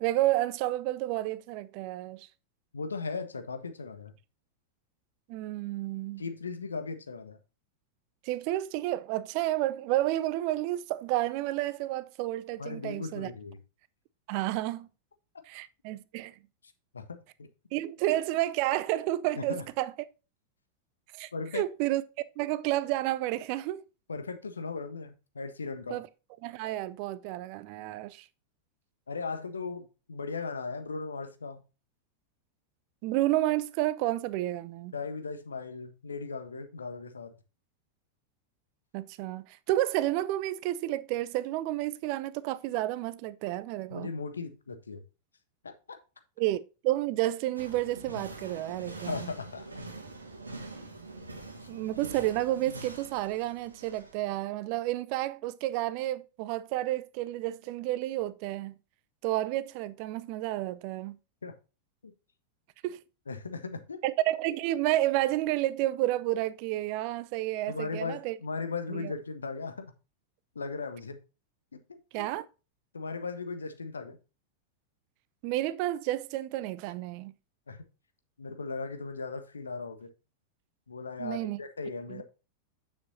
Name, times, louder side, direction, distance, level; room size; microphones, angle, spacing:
voice 1, 0.0-2.3 5.3-6.2 8.2-13.3 14.3-14.9 15.5-16.3 17.7-19.9 21.1-22.0 22.4-23.8 25.9-26.1 26.4-28.3 33.0-34.9 38.9-44.1 46.4-49.3 51.7-58.8 59.2-61.2 62.8-63.0 64.0-68.4 68.9-69.1 72.1-72.4 75.4-77.3 81.2-81.6 82.1-82.2, right 15 dB, 45° right, 0.6 m, -31 dB
voice 2, 2.7-4.1 6.2-7.4 12.6-13.6 16.9-17.5 19.4-19.6 21.3-21.6 24.1-26.0 29.1-31.6 34.9-37.3 43.9-45.0 45.6-46.0 49.1-49.7 51.6-51.7 61.4-61.5 62.0-62.1 63.3-64.0 67.7-69.9 70.5-71.2 71.7-72.0 72.9-74.2 77.7-77.8 78.4-80.1 80.9-82.2, left 4 dB, 75° left, 1.3 m, -37 dB
sound 1, 47.6-54.2, right 2 dB, 75° right, 1.7 m, -44 dB
9.4 x 7.2 x 2.7 m
figure-of-eight pair, 90°, 0 cm